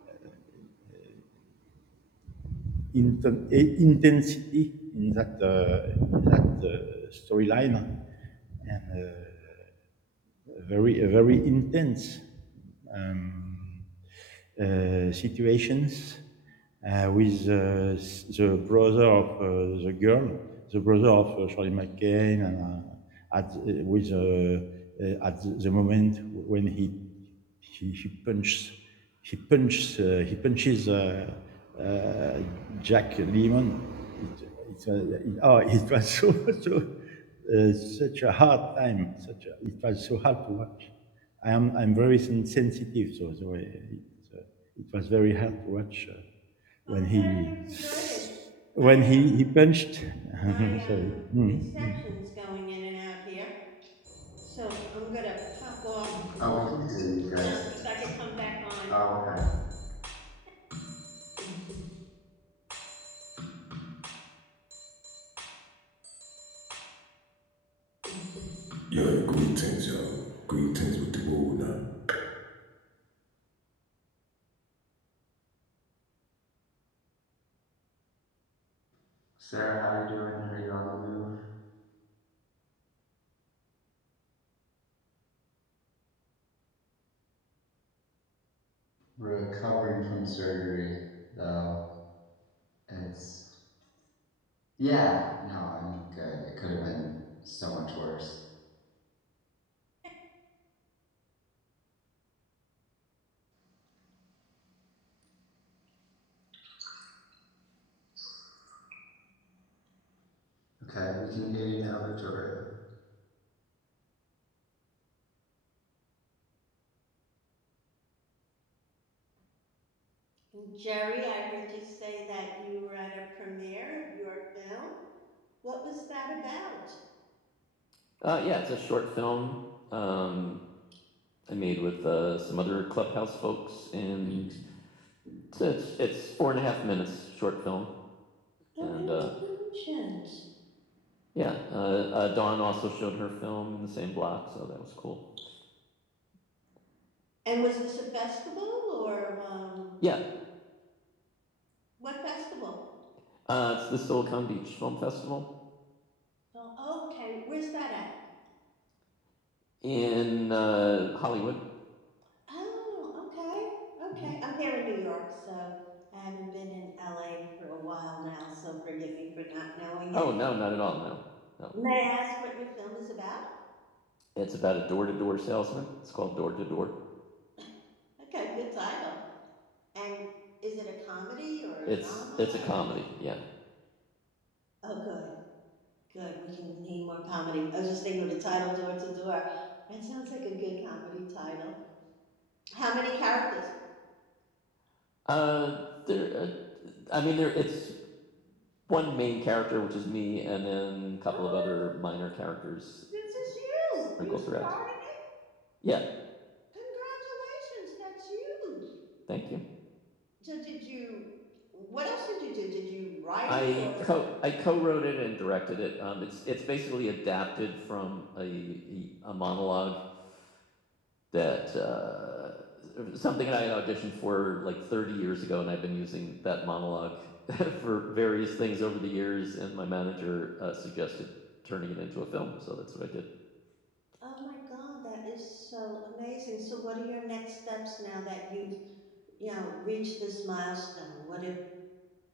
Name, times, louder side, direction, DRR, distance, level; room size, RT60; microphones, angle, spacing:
voice 1, 2.5-4.7 4.9-8.0 8.6-9.3 10.5-12.2 12.9-13.7 14.6-16.2 16.8-20.3 20.7-22.9 23.3-24.6 25.0-26.9 27.8-28.7 29.2-31.4 31.7-36.8 37.4-39.1 39.5-40.7 41.4-44.0 44.3-44.4 44.9-46.1 46.9-47.5 47.8-48.2 48.8-52.0, right 4 dB, 45° right, 15 dB, 0.4 m, -25 dB
voice 2, 46.9-48.2 48.8-49.3 50.4-53.5 54.4-56.1 57.3-58.9 106.6-107.0 108.2-108.8 120.5-125.0 125.6-127.0 134.2-134.6 135.2-135.6 138.7-140.4 147.4-149.9 152.0-152.7 156.5-158.1 162.5-163.7 164.0-165.7 166.1-170.3 171.7-173.4 177.6-177.7 178.2-179.1 179.9-180.2 180.6-183.0 184.8-185.3 186.1-191.7 192.7-193.7 201.3-201.8 203.1-205.2 206.7-208.8 210.4-211.2 211.7-214.0 234.2-238.7 239.4-241.5, right 1 dB, 30° right, -3 dB, 2.8 m, -37 dB
sound 1, 54.0-60.1 60.7-62.0 62.7-64.1 64.7-65.4 66.0-66.8 68.0-69.4 70.0-70.2, equal, 10° right, 3.0 m, -41 dB
voice 3, 56.4-57.5 58.9-59.4 79.4-81.4 89.2-90.9 91.3-91.8 92.9-93.4 94.8-97.1 97.4-98.3 110.9-112.6, equal, 50° left, -8 dB, 2.7 m, -32 dB
voice 4, 68.9-71.8 72.1-72.2, equal, 70° right, 0 dB, 2.2 m, -28 dB
voice 5, 128.2-129.6 129.9-130.6 131.5-134.5 135.0-135.1 135.5-137.9 138.8-139.3 141.4-145.2 150.0-150.2 153.5-155.4 159.8-161.6 164.2-164.3 170.1-171.2 171.6-171.7 174.4-176.9 181.9-183.5 195.3-196.5 196.8-197.9 198.9-203.0 204.3-204.6 205.8-206.0 209.3-209.6 213.5-220.0 220.3-220.5 221.3-222.6 222.8-231.3 231.6-233.2, left 1 dB, 20° left, 3 dB, 0.6 m, -32 dB
9.0 x 7.8 x 8.4 m, 1.3 s
head